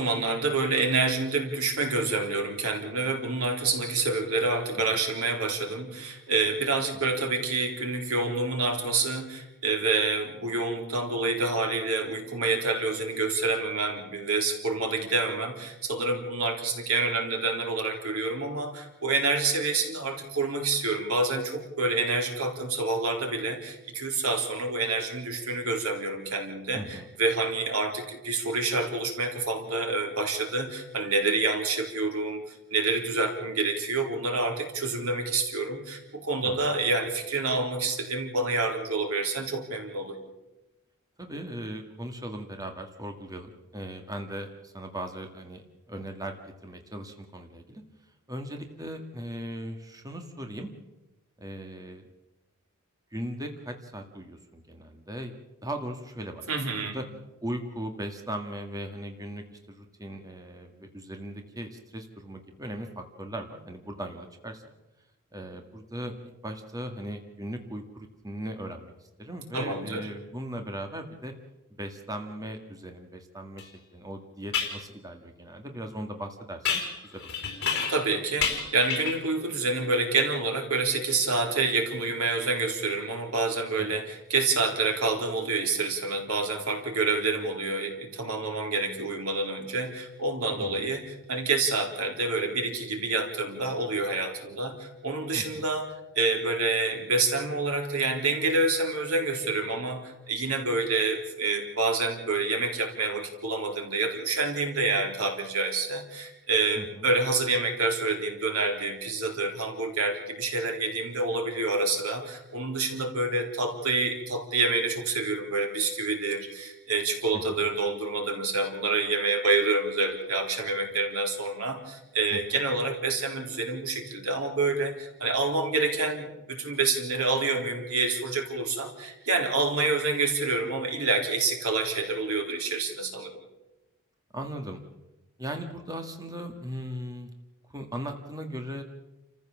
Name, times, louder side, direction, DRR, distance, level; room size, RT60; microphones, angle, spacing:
voice 1, 0.0-40.2 56.5-57.0 69.5-70.1 77.9-95.9 96.2-133.4, right 3 dB, 85° right, 3 dB, 3.9 m, -28 dB
voice 2, 26.7-27.1 36.4-36.6 41.2-47.8 48.3-50.7 51.4-52.1 53.1-55.4 55.6-56.4 56.7-57.1 57.4-64.6 65.3-66.1 66.4-68.9 69.2-71.3 71.8-77.3 83.8-84.0 90.6-90.9 95.3-95.7 106.8-107.1 117.3-117.4 122.3-122.4 134.3-134.8 135.4-137.3 137.7-138.8, right 1 dB, 15° right, 4 dB, 1.9 m, -38 dB
sound 1, 73.6-73.7 74.5-74.8 76.6-78.1 78.4-79.3, left 6 dB, 55° left, 4.6 m, -30 dB
29.0 x 14.5 x 7.3 m, 0.99 s
head